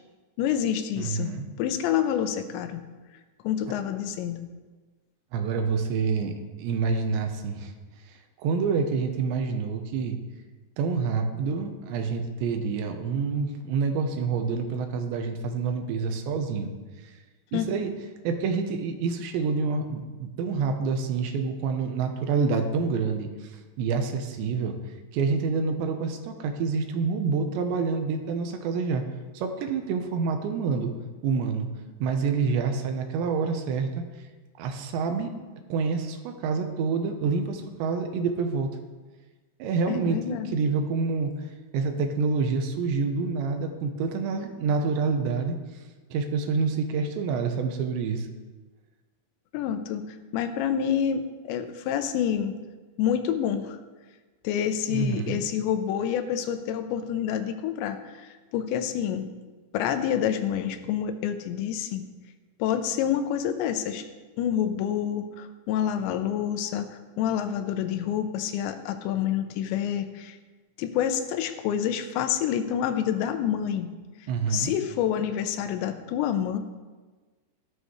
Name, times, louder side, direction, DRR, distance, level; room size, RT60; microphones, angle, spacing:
voice 1, 0.4-1.3 1.6-2.8 3.4-4.4 17.5-17.7 39.9-40.6 49.5-52.5 53.0-53.8 54.4-59.3 59.7-62.0 62.6-64.0 64.4-66.9 67.2-70.4 70.8-73.9 74.5-76.6, left 9 dB, 85° left, 8 dB, 3.0 m, -28 dB
voice 2, 1.0-1.5 5.3-7.7 8.1-10.2 10.8-16.7 17.0-17.2 17.5-17.9 18.2-24.8 25.1-29.0 29.3-30.9 31.2-31.7 32.0-34.0 34.6-35.3 35.7-38.7 39.6-41.3 41.7-45.6 46.1-48.3 54.9-55.4 74.3-74.7, right 5 dB, 85° right, 5 dB, 3.2 m, -27 dB
14.0 x 12.0 x 3.2 m, 1.3 s
omnidirectional pair, 5.0 m